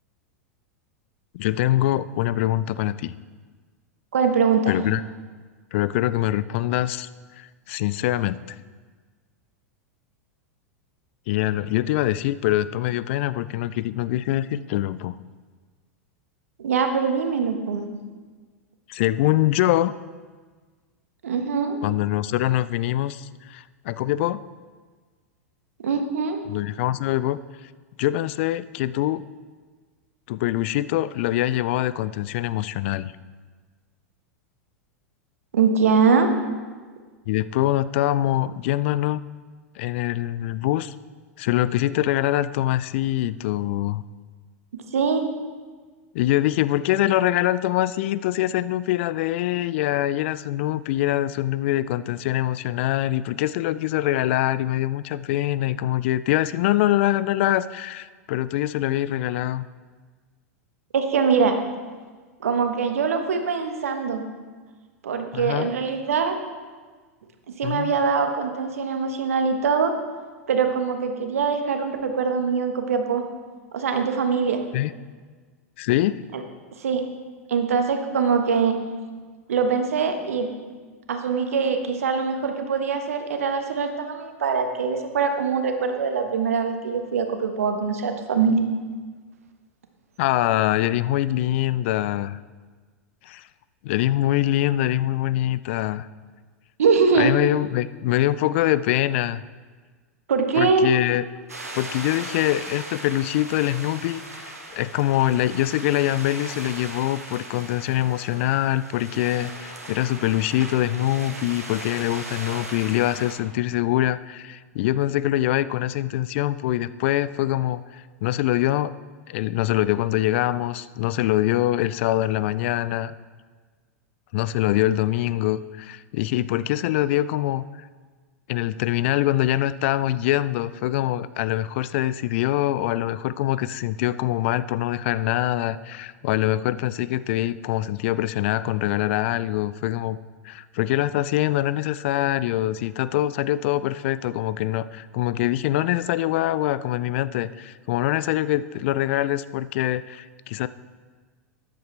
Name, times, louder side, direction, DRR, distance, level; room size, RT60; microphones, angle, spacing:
voice 1, 1.3-3.2 4.7-5.0 5.7-7.1 7.4-8.6 11.3-15.2 18.9-19.9 21.8-24.4 26.5-27.4 28.0-29.2 30.3-33.1 37.3-39.2 39.8-40.9 41.4-44.0 46.1-59.7 65.3-65.7 67.6-67.9 74.7-74.9 75.8-76.2 90.2-92.4 93.2-93.4 93.8-96.1 97.1-99.4 100.6-101.2 101.7-118.9 119.3-123.1 124.3-127.6 128.5-140.2 140.4-150.7, left 14 dB, 55° left, 17 dB, 0.4 m, -24 dB
voice 2, 4.1-4.7 16.6-17.9 21.2-21.8 25.8-26.4 35.5-36.3 44.7-45.2 60.9-61.5 62.4-64.2 65.0-66.3 67.6-69.9 70.5-73.2 73.7-74.6 76.3-76.4 76.8-77.0 77.5-78.8 79.5-80.5 81.1-88.7 96.8-97.3 100.3-100.9, right 5 dB, 70° right, 6 dB, 1.3 m, -23 dB
sound 1, 101.5-113.4, right 2 dB, 85° right, 1.6 m, -38 dB
13.5 x 10.0 x 3.3 m, 1.4 s
figure-of-eight pair, 90°, 8 cm